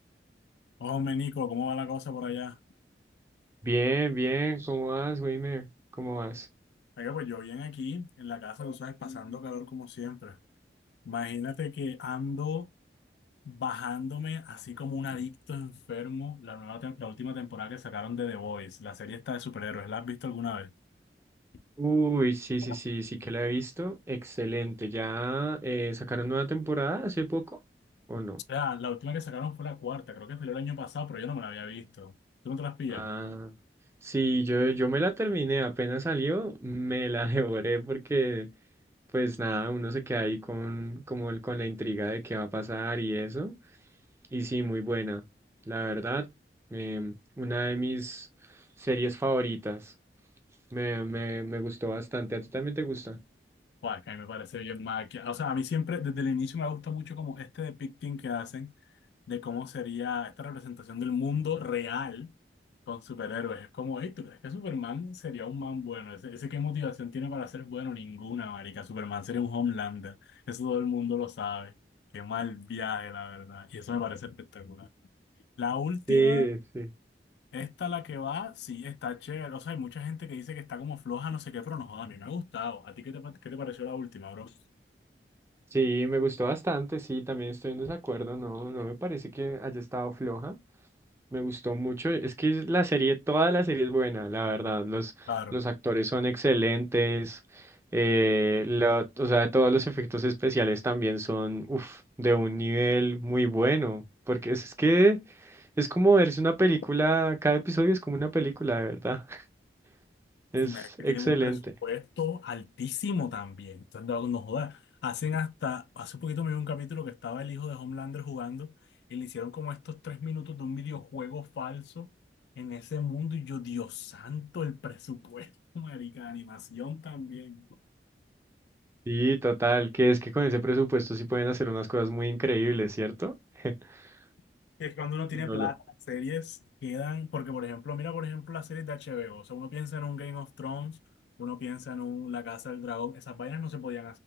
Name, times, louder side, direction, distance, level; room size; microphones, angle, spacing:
voice 1, 0.8-2.6 7.0-10.4 11.0-12.7 13.5-20.7 28.5-32.1 32.4-33.1 53.8-58.7 59.3-62.3 62.9-71.7 72.1-74.9 75.6-76.5 77.5-84.5 95.3-95.6 110.6-111.5 111.8-118.7 119.1-122.1 122.6-127.6 134.8-135.8 136.1-141.0 141.4-144.2, left 7 dB, 75° left, 0.3 m, -35 dB
voice 2, 3.6-5.7 6.0-6.5 21.8-27.6 28.1-28.4 32.9-33.5 34.0-38.5 39.1-43.6 44.3-45.2 45.7-46.3 46.7-49.9 50.7-53.2 76.1-76.9 85.7-90.6 91.3-109.4 110.5-111.6 129.1-134.2 135.3-135.7, right 2 dB, 15° right, 0.4 m, -28 dB
3.4 x 2.7 x 2.2 m
head